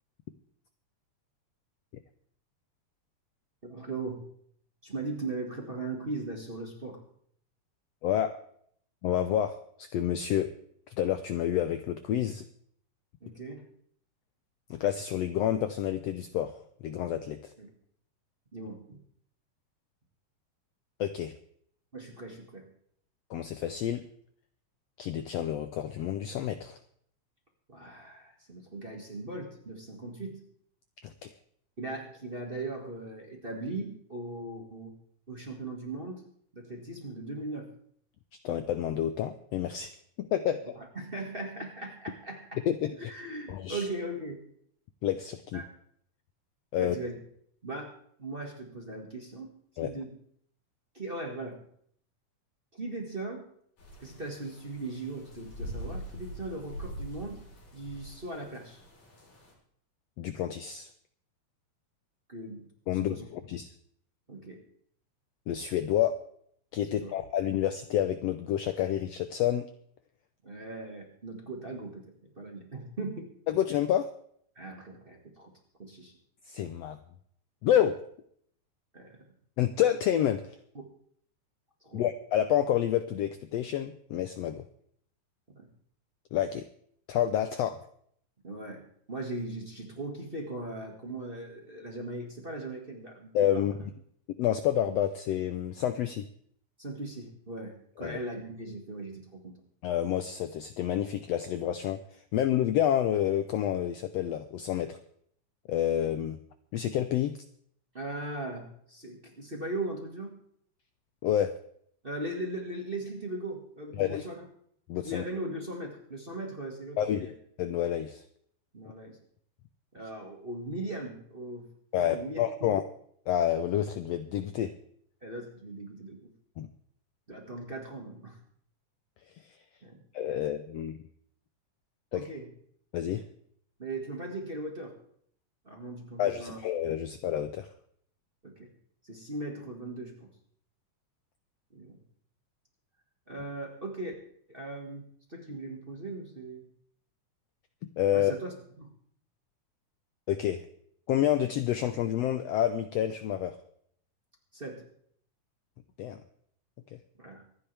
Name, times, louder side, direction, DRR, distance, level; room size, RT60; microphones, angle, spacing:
voice 1, 3.6-4.3 4.8-7.0 13.2-13.7 17.6-17.7 18.5-19.0 21.9-22.7 27.7-30.4 31.8-35.0 35.3-36.2 36.5-37.7 40.7-42.6 43.1-44.4 45.5-45.7 46.8-47.2 47.6-49.5 49.8-50.1 50.9-51.6 52.7-53.5 54.0-57.4 57.7-58.8 62.3-62.7 62.9-63.3 64.3-64.6 66.9-67.1 70.4-72.1 72.4-73.3 74.5-75.5 75.8-76.1 78.9-79.2 81.8-82.1 85.5-85.7 88.4-93.7 96.8-99.5 107.9-110.4 112.0-114.4 115.0-117.3 118.7-119.2 119.9-122.7 125.2-126.3 127.3-128.4 129.8-130.0 132.1-132.5 133.8-135.0 135.6-136.6 138.4-138.7 139.0-140.3 141.7-142.0 143.3-144.1 144.5-146.7 148.1-148.9 154.5-154.8 157.2-157.4, right 2 dB, 25° right, 1 dB, 1.5 m, -39 dB
voice 2, 8.0-8.3 9.0-10.5 11.0-12.4 14.7-17.5 21.0-21.3 23.3-24.0 25.0-26.8 31.0-31.3 38.4-39.9 40.2-40.7 42.7-43.1 43.5-43.8 45.0-45.6 46.7-47.0 49.8-49.9 60.2-60.9 62.9-63.7 65.5-66.1 66.7-69.7 73.5-74.1 76.5-77.0 77.6-78.0 79.6-80.5 81.9-84.6 86.3-86.6 87.1-87.8 93.3-93.9 94.4-96.3 98.0-98.2 99.8-102.0 102.3-105.0 105.7-106.4 106.7-107.3 111.2-111.5 114.0-114.3 114.9-115.2 117.0-117.3 117.6-118.2 121.9-122.8 123.3-124.7 126.6-126.7 130.1-131.0 132.1-132.2 132.9-133.2 136.2-137.7 148.0-148.3 150.3-150.6 151.1-153.6 156.0-156.2 156.9-157.0, left 11 dB, 80° left, 10 dB, 1.5 m, -29 dB
sound 1, 53.8-59.5, equal, 60° left, 5.6 m, -43 dB
25.0 x 10.0 x 3.4 m, 0.64 s
omnidirectional pair, 3.6 m